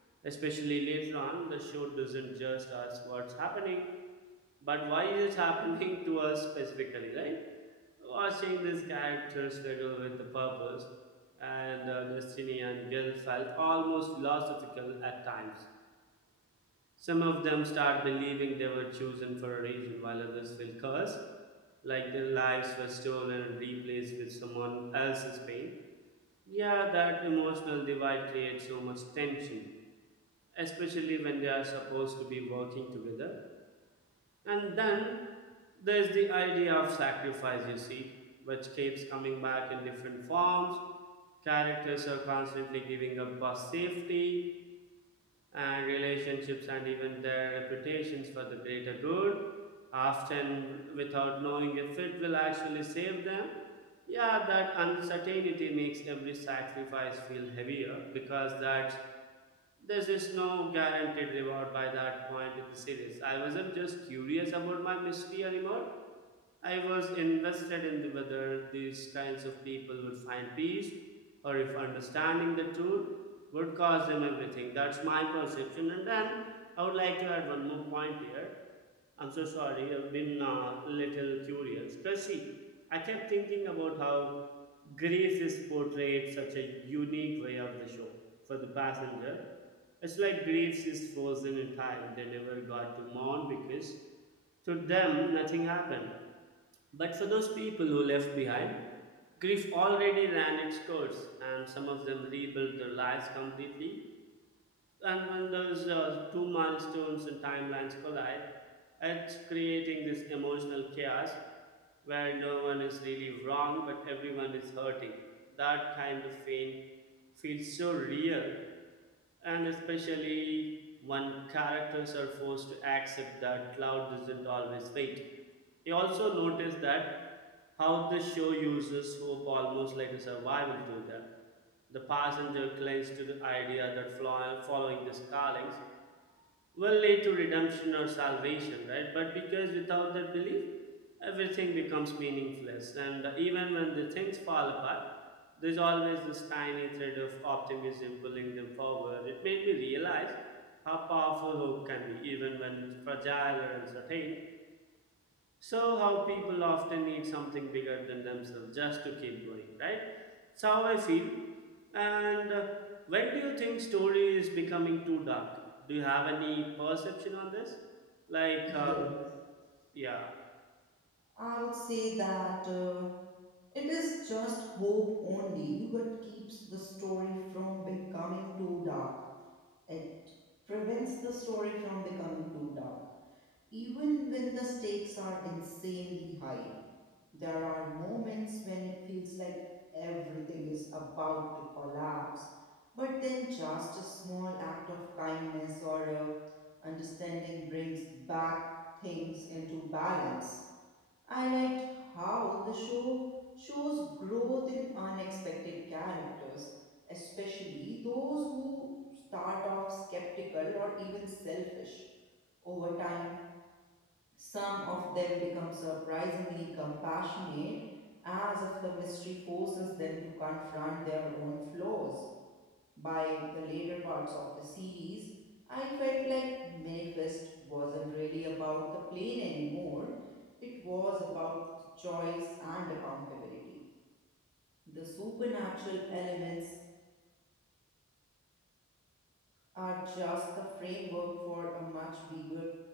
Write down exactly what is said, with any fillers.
Especially later on, the show doesn't just ask what's happening, but why is it happening to us specifically, right? Watching these characters struggle with the purpose and uh, destiny and guilt felt almost philosophical at times. Some of them start believing they were chosen for a reason, while others feel cursed, like their lives were stolen and replaced with someone else's pain. Yeah, that emotional divide creates so much tension, especially when they are supposed to be working together. And then there's the idea of sacrifice, you see, which keeps coming back in different forms. Characters are constantly giving up for safety and relationships and even their reputations for the greater good, often without knowing if it will actually save them. Yeah, that uncertainty makes every sacrifice feel heavier because that there is no guaranteed reward by that point in the series. I wasn't just curious about my mystery anymore. I was invested in the whether these kinds of people would find peace or if understanding the truth would cost them everything. That's my perception. And then I would like to add one more point here. I'm so sorry, I've been uh, a little curious. Because see, I kept thinking about how grief is portrayed such a unique way of the show for the passenger. It's like grief is frozen in time. They never got to mourn because to them nothing happened. But for those people who left behind, grief already ran its course, and some of them rebuilt their lives completely. And when those uh, two milestones and timelines collide, it's creating this emotional chaos where no one is really wrong but everyone is hurting. That kind of pain feels so real, and especially when characters are forced to accept that cloud doesn't always wait. You also notice that how the show uses hope almost like a survival tool there. The passenger clings to the idea that flo- following these callings will lead to redemption or salvation, right? But because without that belief, everything becomes meaningless. And even when the things fall apart, there's always this tiny thread of optimism pulling them forward. It made me realize how powerful hope can be, even when it's fragile or uncertain. So, how people often need something bigger than themselves just to keep going, right? That's how I feel. And uh, when do you think story is becoming too dark? Do you have any perception on this? Like, uh, Yes. yeah, I would say that uh, it is just hope only what keeps the story from becoming too dark. It prevents the story from becoming too dark. Even when the stakes are insanely high, there are moments when it feels like everything is about to collapse, but then just a small act of kindness or uh, understanding brings back things into balance. I liked how the show shows growth in unexpected characters, especially those who start off skeptical or even selfish. Over time, some of them become surprisingly compassionate, as if the mystery forces them to confront their own flaws. By the later parts of the series, I felt like Manifest wasn't really about the plane anymore, it was about choice and accountability. The supernatural elements are just the framework for a much bigger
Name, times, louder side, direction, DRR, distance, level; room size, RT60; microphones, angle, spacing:
voice 1, 0.2-3.9 4.6-7.4 8.0-10.8 11.4-15.5 17.0-21.2 21.8-25.7 26.5-29.7 30.5-33.4 34.4-35.2 35.8-38.1 38.4-40.8 41.5-44.4 45.5-49.3 49.9-53.5 54.1-59.0 59.8-65.9 66.6-70.9 71.4-73.0 73.5-76.3 76.8-78.5 79.2-82.4 82.9-84.3 84.8-88.1 88.5-89.4 90.0-93.9 94.7-96.1 96.9-98.7 99.4-104.0 105.0-108.4 109.0-111.3 112.0-115.1 115.6-116.7 117.4-118.6 119.4-120.7 121.0-125.1 125.9-127.1 127.8-131.2 131.9-135.7 136.8-140.6 141.2-145.0 145.6-150.3 150.9-154.4 155.6-160.0 160.6-161.3 161.9-162.7 163.1-165.4 165.8-167.7 168.3-169.0 169.9-170.3, right 3 dB, 50° right, 4 dB, 0.3 m, -34 dB
voice 2, 168.7-169.1 171.4-173.1 173.7-179.1 179.9-180.0 180.7-182.9 183.7-186.7 187.3-189.5 189.9-191.4 191.7-192.4 192.9-196.3 196.8-198.6 199.0-200.6 201.3-203.2 203.6-206.7 207.1-208.9 209.3-212.0 212.6-213.3 214.4-217.8 218.2-222.2 223.0-225.3 225.7-230.1 230.6-231.6 232.0-233.8 234.9-236.7 239.7-242.6, equal, 25° right, -6 dB, 1.1 m, -37 dB
3.0 x 2.5 x 3.9 m, 1.4 s
head